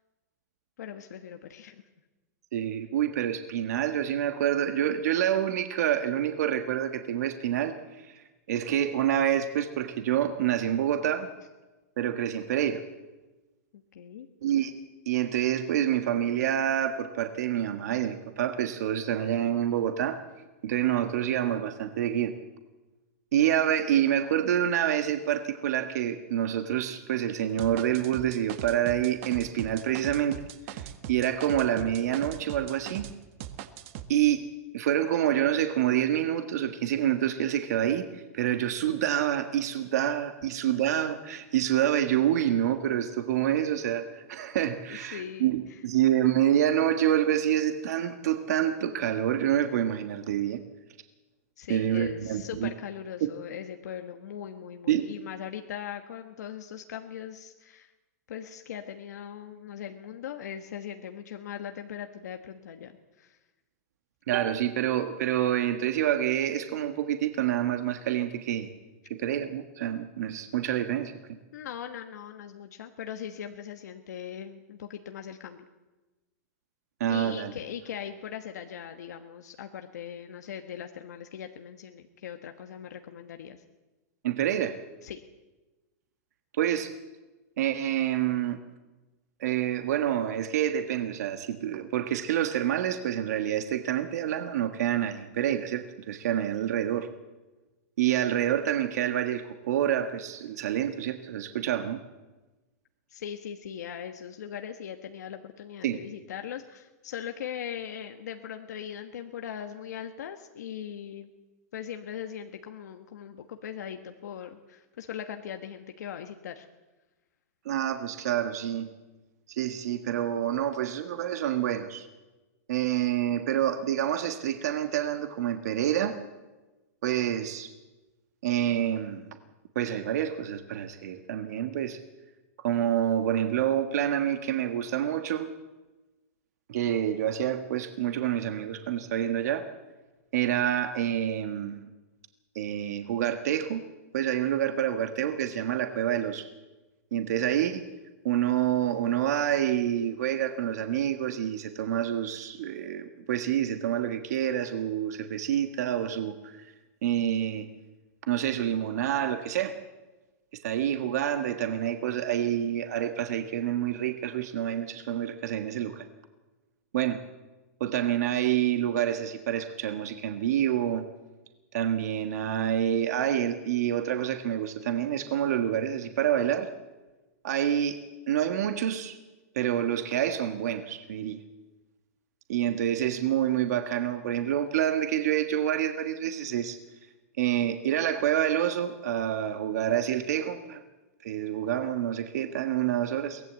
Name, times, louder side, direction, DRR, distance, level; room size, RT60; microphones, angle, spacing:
voice 1, 0.8-1.8 13.9-14.3 44.9-45.5 51.6-57.9 58.3-63.4 71.5-75.7 77.1-83.6 85.0-85.2 103.1-111.3 111.7-116.7, left 9 dB, 80° left, 5 dB, 1.3 m, -40 dB
voice 2, 2.5-11.3 12.0-12.8 14.4-14.7 15.0-20.2 20.6-22.3 23.3-30.4 30.7-33.1 34.1-34.5 34.7-50.6 51.7-52.7 54.9-55.1 64.3-68.8 69.1-71.2 77.0-77.5 84.2-84.8 86.6-86.9 87.6-88.6 89.4-97.1 98.0-102.0 105.8-106.0 117.6-118.9 119.5-122.1 122.7-126.2 127.0-127.7 128.4-129.2 129.7-132.0 132.6-135.5 136.7-139.7 140.3-141.8 142.5-143.8 144.1-146.5 147.1-147.8 148.2-156.7 157.0-157.7 158.3-159.7 160.6-166.0 166.9-167.2 167.8-171.1 171.7-176.7 177.4-178.0 178.3-179.2 179.5-181.4 182.5-186.8 187.4-190.8 191.2-193.4, right 11 dB, 70° right, 7 dB, 1.5 m, -27 dB
sound 1, 27.6-33.1 33.4-34.1, right 11 dB, 50° right, 1.5 m, -40 dB
23.0 x 17.5 x 8.2 m, 1.2 s
hypercardioid pair, 140°, 9 cm